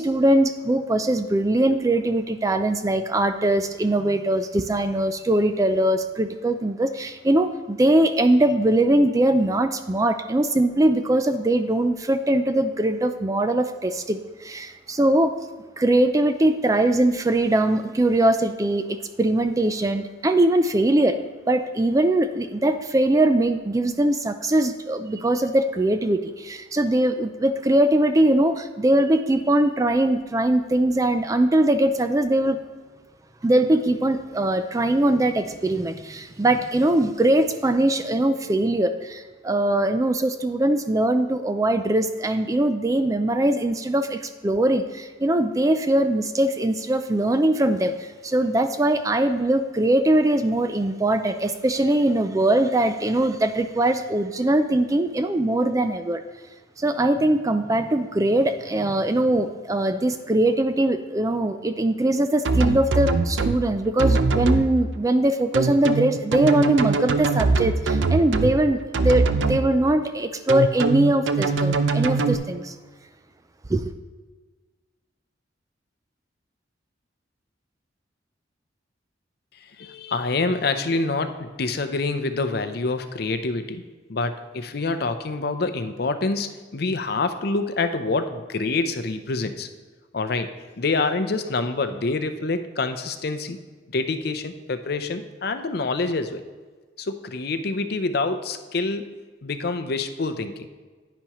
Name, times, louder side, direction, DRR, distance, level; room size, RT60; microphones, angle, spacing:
voice 1, 0.0-15.3 15.8-21.2 21.5-32.6 33.4-56.2 56.8-72.7 73.7-73.8, right 1 dB, 20° right, 9 dB, 0.4 m, -21 dB
sound 1, 62.4-63.6 64.0-64.6 65.5-68.5 68.9-69.6 70.5-72.3, right 3 dB, 85° right, 0.6 m, -22 dB
voice 2, 79.8-83.8 84.1-89.7 90.1-93.6 93.9-96.5 97.0-99.1 99.4-100.7, left 3 dB, 55° left, 9 dB, 0.6 m, -26 dB
10.0 x 9.9 x 3.0 m, 1.4 s
head